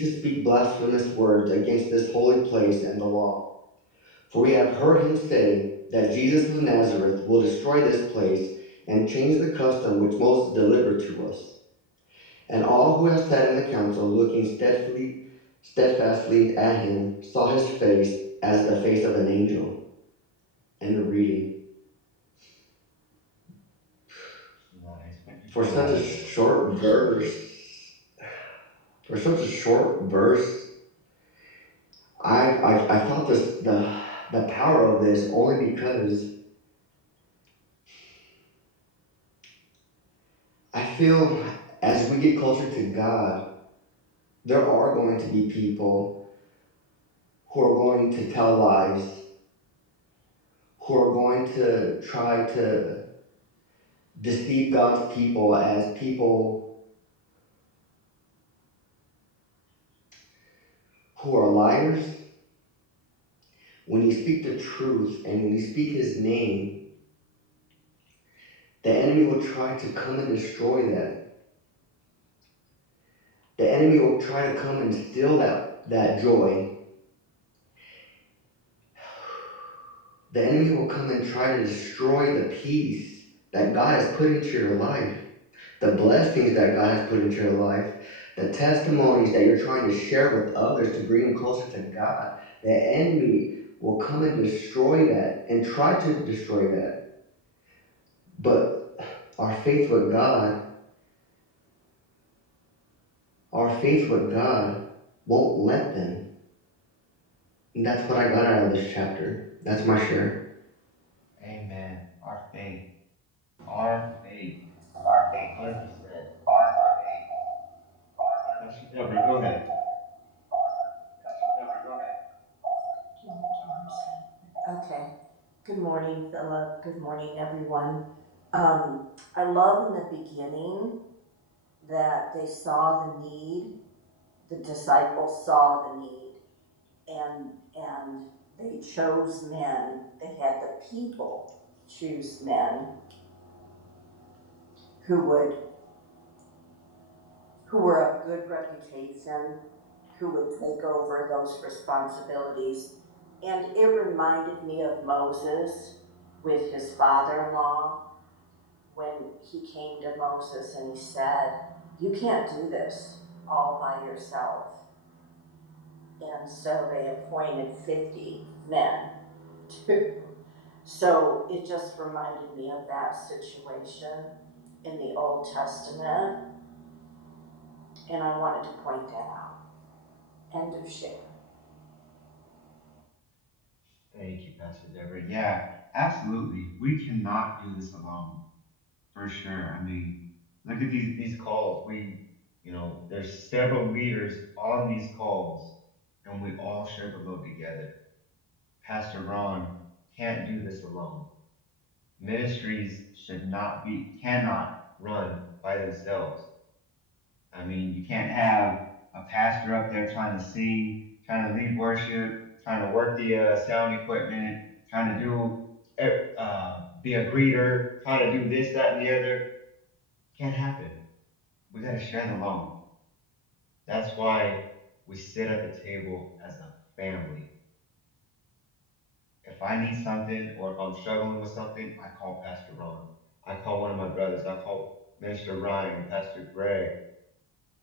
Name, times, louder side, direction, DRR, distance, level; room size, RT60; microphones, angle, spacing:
voice 1, 0.0-3.4 4.3-8.5 8.9-11.4 12.1-15.1 15.8-19.7 20.8-21.5 24.1-24.4 25.5-27.9 28.2-28.5 29.1-30.6 32.2-36.2 37.9-38.0 40.7-41.5 41.8-43.4 44.4-46.1 47.5-49.2 50.8-53.0 54.1-56.6 61.2-62.1 63.9-66.7 68.8-71.1 73.6-76.7 77.8-78.0 79.0-79.9 80.3-83.1 83.5-85.2 85.5-93.5 93.8-96.9 98.4-100.6 103.5-104.8 105.3-106.2 107.7-109.4 109.6-110.3, right 1 dB, 15° left, -7 dB, 1.1 m, -23 dB
voice 2, 24.7-26.3 111.4-112.8 113.7-114.5 115.6-115.7 116.0-116.2 118.6-119.6 184.1-185.6 185.9-188.4 189.2-190.1 190.6-192.2 192.6-195.6 196.2-197.9 198.8-199.7 200.2-201.2 202.2-204.6 205.0-205.4 205.6-206.3 207.5-208.7 209.1-210.9 211.3-212.3 212.7-214.5 214.9-215.5 216.0-219.4 220.4-220.9 221.7-222.7 223.9-224.6 225.1-225.6 225.8-226.7 227.0-227.4 229.4-233.0 233.5-234.8 235.2-236.9, left 1 dB, 70° left, -2 dB, 0.8 m, -30 dB
voice 3, 114.9-115.8 116.5-117.6 118.2-118.6 119.0-119.9 120.5-120.9 121.2-122.2 122.6-123.0 123.2-124.2 124.5-125.1 125.6-128.0 128.5-129.0 129.3-130.9 131.8-133.7 134.5-136.3 137.1-138.2 138.6-140.5 140.8-141.4 141.9-142.9 143.4-143.9 145.0-145.5 147.7-148.6 148.9-149.5 150.1-152.8 153.4-155.9 156.4-157.9 159.0-161.5 162.0-164.6 166.2-174.3 174.8-179.5 180.5-181.2, right 2 dB, 30° right, -3 dB, 0.6 m, -28 dB
3.4 x 2.4 x 2.2 m, 0.75 s
cardioid pair, 165°, 44 cm